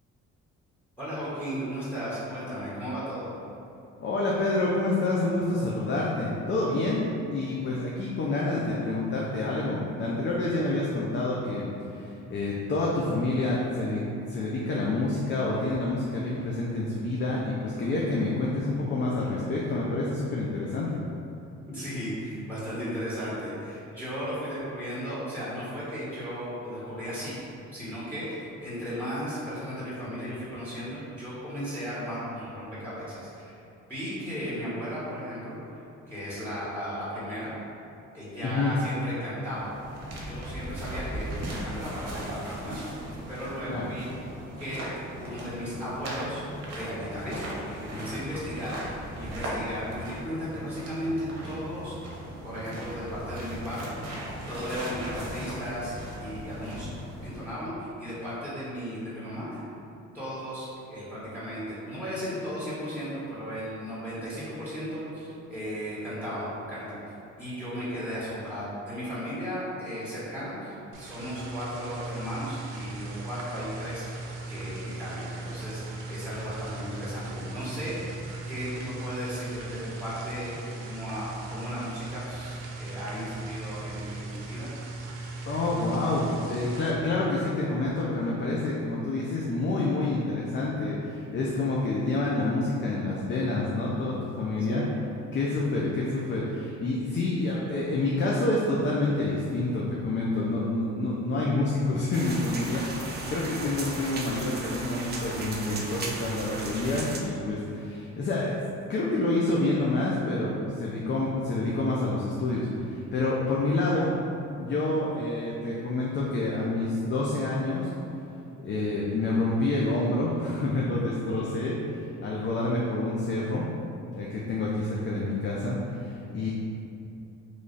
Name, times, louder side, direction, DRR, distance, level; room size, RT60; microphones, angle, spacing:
voice 1, 1.0-3.3 21.7-27.4 27.7-33.5 33.9-35.8 36.1-37.5 38.1-39.7 40.1-44.1 44.6-44.8 45.2-46.4 46.7-51.9 52.4-55.9 56.2-56.9 57.2-59.6 60.1-78.2 78.5-84.7 94.7-94.9, equal, 10° left, -11 dB, 1.2 m, -35 dB
voice 2, 4.0-11.7 11.9-14.0 14.3-21.0 38.4-38.7 43.7-43.8 85.4-94.9 95.3-108.5 108.9-114.1 114.6-117.9 118.6-123.6 124.1-126.5, left 2 dB, 40° left, -4 dB, 0.5 m, -28 dB
sound 1, 39.4-57.6, right 1 dB, 55° right, 0.9 m, -38 dB
zoo morewater, 70.9-86.9, right 2 dB, 90° right, 0.6 m, -38 dB
sound 2, 102.1-107.2, right 2 dB, 35° right, 0.5 m, -36 dB
3.2 x 2.3 x 3.9 m, 2.7 s
cardioid pair, 90°, 30 cm